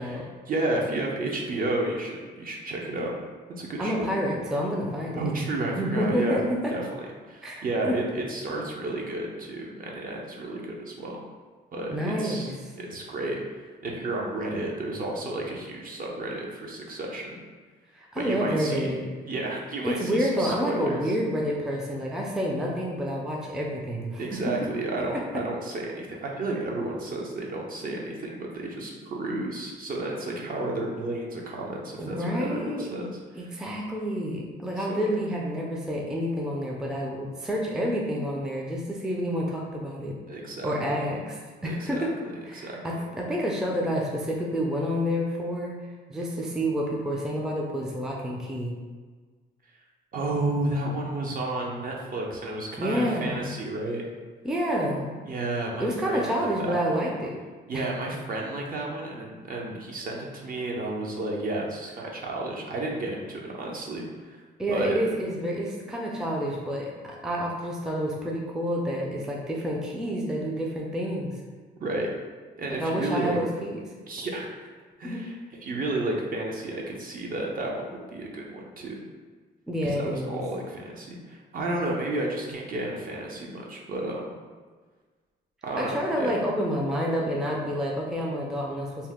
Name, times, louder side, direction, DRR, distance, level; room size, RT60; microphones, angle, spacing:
voice 1, 0.0-3.1 3.6-4.1 5.1-6.4 6.7-6.8 7.3-11.2 11.7-12.5 12.8-13.4 13.8-17.4 18.2-18.9 19.3-21.0 24.2-33.2 34.8-35.1 40.3-41.0 41.6-42.1 42.5-43.0 50.1-54.1 55.3-57.0 57.7-64.4 64.7-65.0 71.8-72.1 72.6-73.4 74.1-74.5 75.0-75.3 75.6-79.0 79.8-84.4 85.6-86.4, right 2 dB, 45° right, -1 dB, 0.6 m, -32 dB
voice 2, 3.8-5.3 5.8-6.7 7.4-7.9 11.9-12.5 17.9-19.0 19.8-24.4 25.1-25.2 32.0-32.9 33.4-40.1 40.6-42.1 42.5-45.7 46.1-48.7 52.8-53.5 54.4-55.2 55.8-57.4 57.7-57.8 64.6-71.3 72.7-73.8 75.0-75.2 79.7-80.4 85.8-89.1, equal, 5° right, -2 dB, 0.4 m, -29 dB
2.7 x 2.0 x 3.5 m, 1.4 s
cardioid pair, 90°, 20 cm